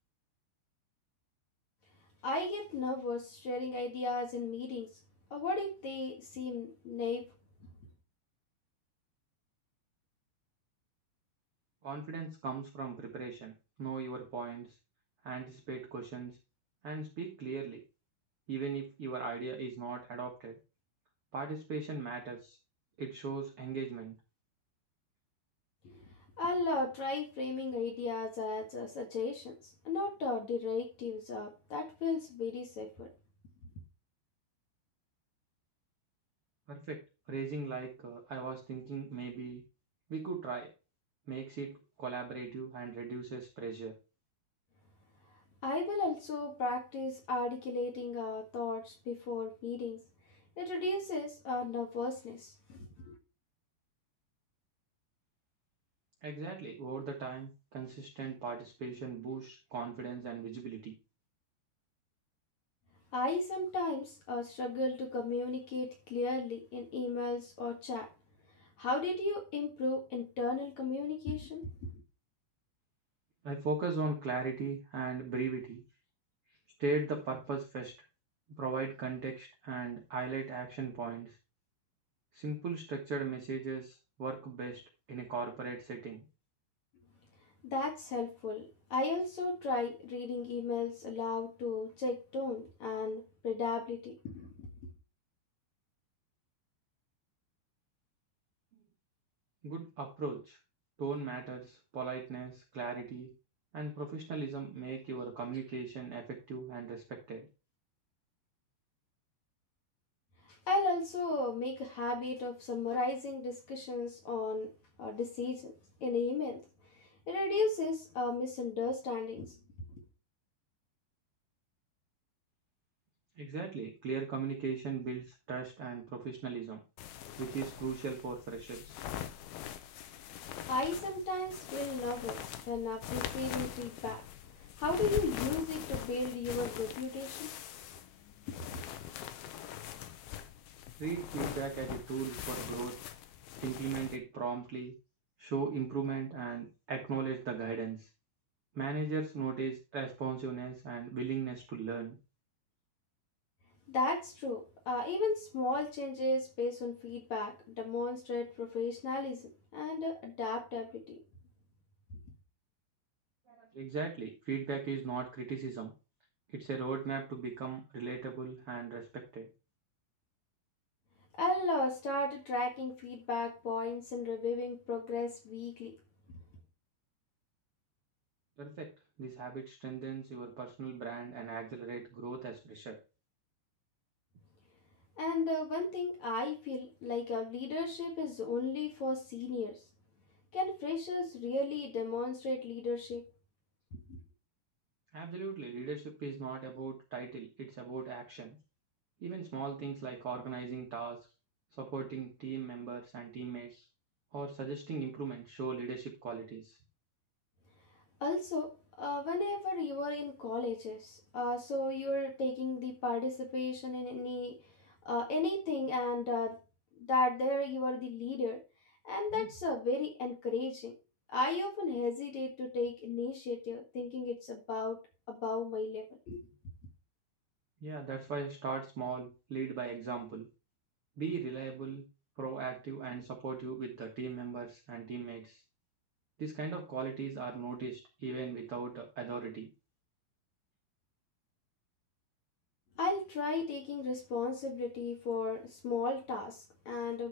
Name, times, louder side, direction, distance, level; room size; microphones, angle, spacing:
voice 1, 2.2-4.9 5.3-7.3 25.8-26.0 26.4-33.1 45.6-50.0 50.6-53.2 63.1-68.1 68.8-72.0 87.6-94.7 110.5-114.7 115.0-115.7 116.0-116.6 116.9-119.6 130.7-134.2 134.8-137.5 138.5-138.8 153.9-161.2 171.4-175.9 185.2-189.8 190.5-193.3 193.9-194.2 208.2-208.7 209.0-214.6 215.1-216.6 217.0-218.6 219.0-220.9 221.3-225.0 225.3-226.5 243.0-247.3, left 3 dB, 55° left, 2.3 m, -35 dB
voice 2, 11.8-14.7 15.2-16.4 16.8-17.8 18.5-20.6 21.3-22.6 23.0-24.1 36.7-37.0 37.3-39.6 40.1-40.7 41.3-43.9 56.2-60.9 73.4-75.8 76.8-77.9 78.6-81.4 82.3-84.8 85.1-86.2 99.6-100.6 101.0-103.3 103.7-107.5 123.4-126.8 127.4-129.0 141.0-143.1 143.6-144.9 145.4-148.1 148.7-152.2 163.5-165.9 166.5-169.5 178.6-178.9 179.2-183.0 195.1-198.6 199.2-201.2 201.8-203.9 204.3-206.8 227.8-230.5 231.2-232.0 232.4-235.6 236.4-239.7, right 5 dB, 80° right, 1.2 m, -38 dB
sound 1, 127.0-144.2, left 11 dB, 80° left, 2.2 m, -43 dB
12.5 x 4.7 x 4.5 m
omnidirectional pair, 5.2 m